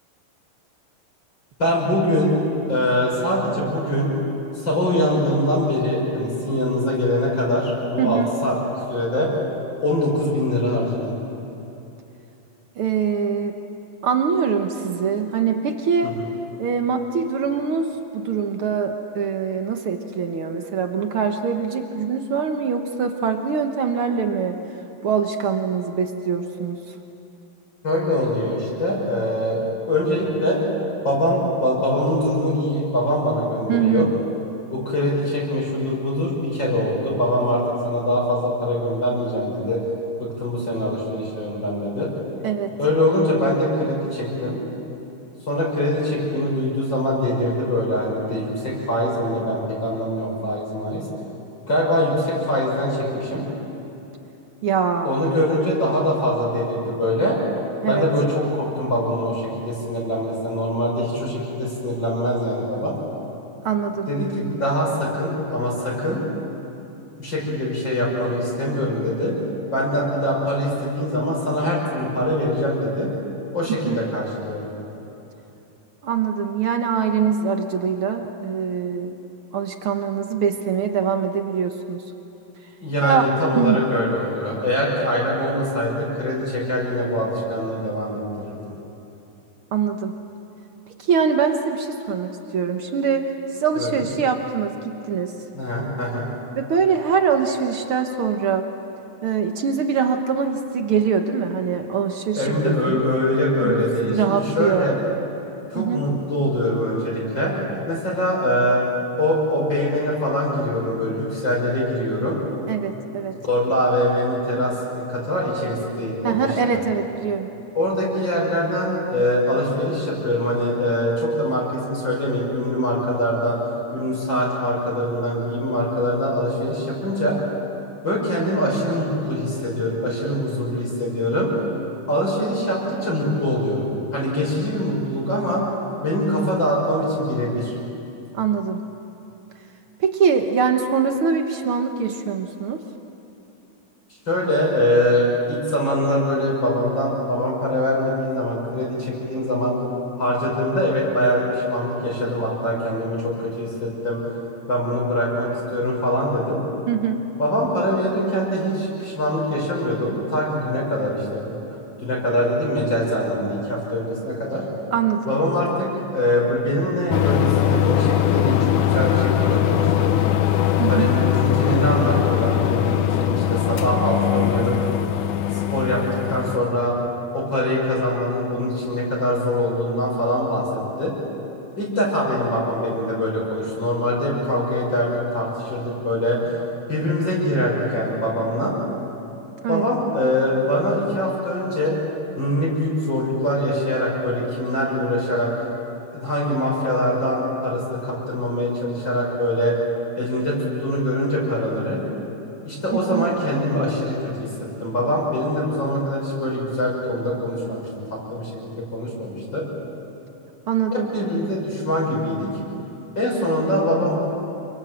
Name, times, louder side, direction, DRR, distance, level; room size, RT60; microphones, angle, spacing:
voice 1, 1.6-2.4 2.7-4.1 4.6-8.6 8.9-9.3 9.8-11.1 16.0-16.2 27.8-29.6 29.9-30.6 31.0-34.1 34.7-39.8 40.2-42.1 42.8-44.6 45.5-51.0 51.6-53.4 55.0-57.4 57.9-63.0 64.1-66.2 67.2-69.4 69.7-73.1 73.5-74.7 82.8-88.6 93.8-94.1 95.5-96.3 102.3-105.0 105.7-107.5 107.9-108.8 109.2-112.4 113.4-116.4 117.7-123.6 123.9-127.4 128.0-131.5 132.1-135.6 136.0-137.7 144.3-149.8 150.2-154.3 154.7-156.6 157.4-161.6 162.0-164.6 165.3-170.1 170.9-174.7 175.5-177.0 177.3-181.1 181.8-186.6 186.9-188.8 189.7-191.9 192.4-195.5 196.1-199.8 200.2-202.0 202.6-208.5 208.8-209.6 210.9-212.5 213.2-214.2, left 1 dB, 30° left, -3 dB, 6.2 m, -23 dB
voice 2, 12.8-13.5 14.0-16.1 16.6-24.6 25.0-26.9 33.7-34.1 42.4-42.7 54.6-55.2 57.8-58.1 63.6-64.1 73.9-74.0 76.0-79.2 79.5-82.0 83.0-83.2 83.5-83.8 89.7-90.1 91.0-93.3 93.6-95.3 96.5-98.7 99.2-103.0 103.6-104.9 105.7-106.0 112.7-113.4 116.2-117.5 138.3-138.8 140.0-142.8 156.9-157.2 164.9-165.3 170.8-171.1 189.6-189.9 203.1-203.3 210.7-211.1, right 6 dB, 70° right, 5 dB, 1.3 m, -23 dB
Washing mashine centrifugue, 167.1-176.6, left 12 dB, 70° left, 2.2 m, -20 dB
29.5 x 24.5 x 7.7 m, 2.9 s
omnidirectional pair, 4.0 m